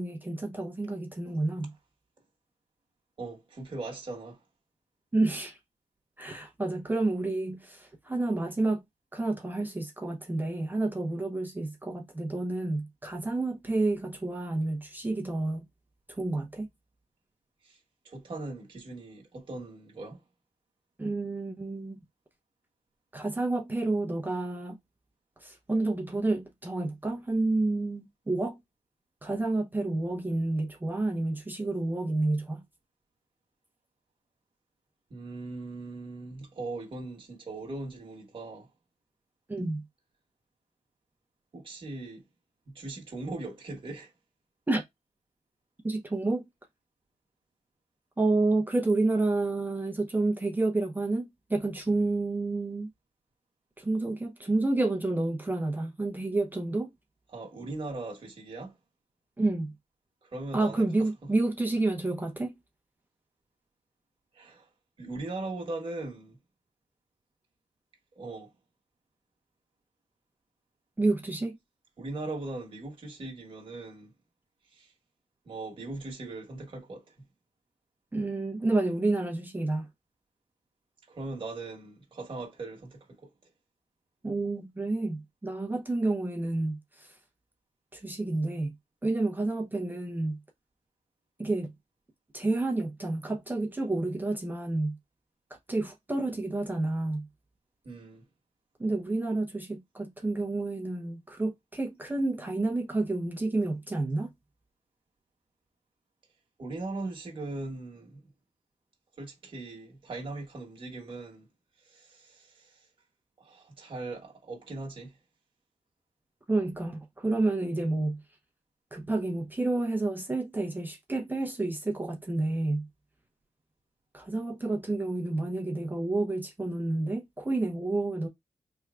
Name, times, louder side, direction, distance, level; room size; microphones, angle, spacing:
voice 1, 0.0-1.7 5.1-5.6 6.2-8.8 9.1-15.7 16.2-16.7 21.0-22.0 23.1-24.8 25.4-28.6 29.2-32.6 39.5-39.9 44.7-44.8 45.8-46.4 48.2-52.9 53.8-56.9 59.4-59.7 60.5-62.5 71.0-71.6 78.1-79.9 84.2-87.2 87.9-88.7 89.0-90.4 91.4-91.7 92.3-95.0 95.7-97.3 98.8-104.3 116.5-118.2 118.9-122.9 124.1-128.3, right 2 dB, 15° right, 0.7 m, -29 dB
voice 2, 3.2-4.4 17.6-17.8 18.0-20.2 35.1-38.7 41.5-42.2 42.7-44.1 57.3-58.8 60.2-60.8 64.3-64.7 65.0-66.4 68.1-68.5 72.0-74.1 74.7-74.9 75.4-77.3 81.1-83.3 97.8-98.2 106.6-108.3 109.2-111.5 111.8-112.9 113.4-115.2, right 2 dB, 45° right, 1.2 m, -39 dB
4.5 x 3.2 x 2.4 m
wide cardioid pair, 135°, 12 cm